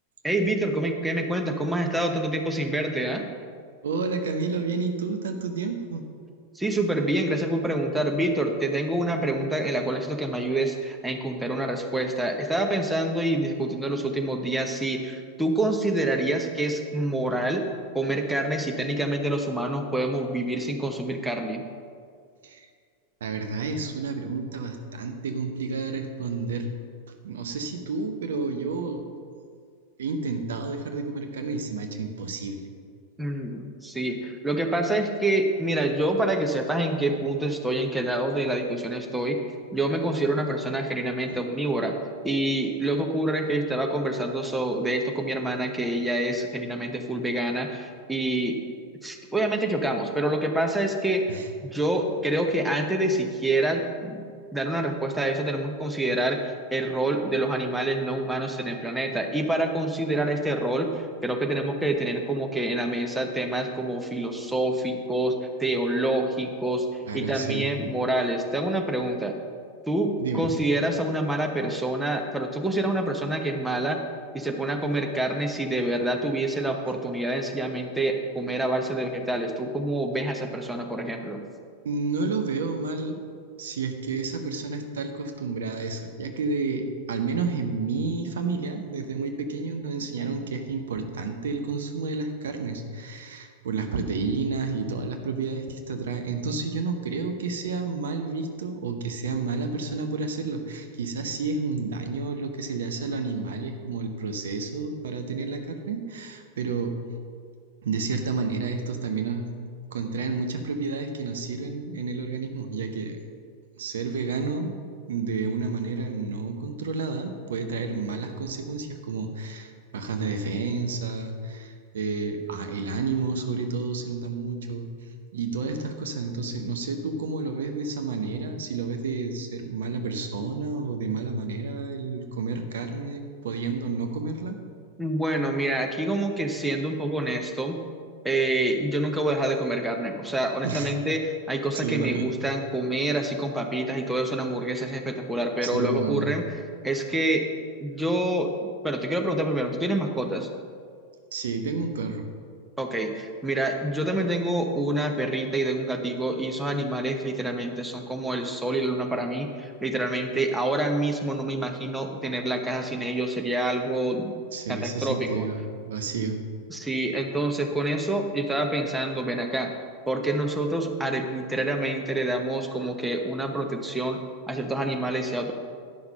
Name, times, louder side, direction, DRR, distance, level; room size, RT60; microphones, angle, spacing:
voice 1, 0.2-3.3 6.5-17.6 17.9-21.6 33.2-39.4 39.7-42.0 42.2-48.6 49.0-54.2 54.5-65.3 65.6-66.8 67.1-69.4 69.9-74.0 74.3-81.4 135.0-137.8 138.2-146.6 146.8-147.5 147.8-150.5 152.8-164.4 164.7-165.5 166.7-169.7 170.1-175.5, right 1 dB, 5° right, 3 dB, 0.9 m, -27 dB
voice 2, 3.8-6.1 22.4-22.7 23.2-26.7 27.1-29.0 30.0-32.6 51.3-51.5 67.1-67.7 70.2-70.5 81.8-83.2 83.6-106.9 107.8-109.5 109.9-113.2 113.8-114.7 115.1-124.9 125.3-134.6 140.6-140.9 141.7-142.3 145.6-146.4 151.3-152.2 164.5-166.4, right 4 dB, 60° right, 6 dB, 0.8 m, -30 dB
10.5 x 5.8 x 5.5 m, 2.1 s
figure-of-eight pair, 90°, 0 cm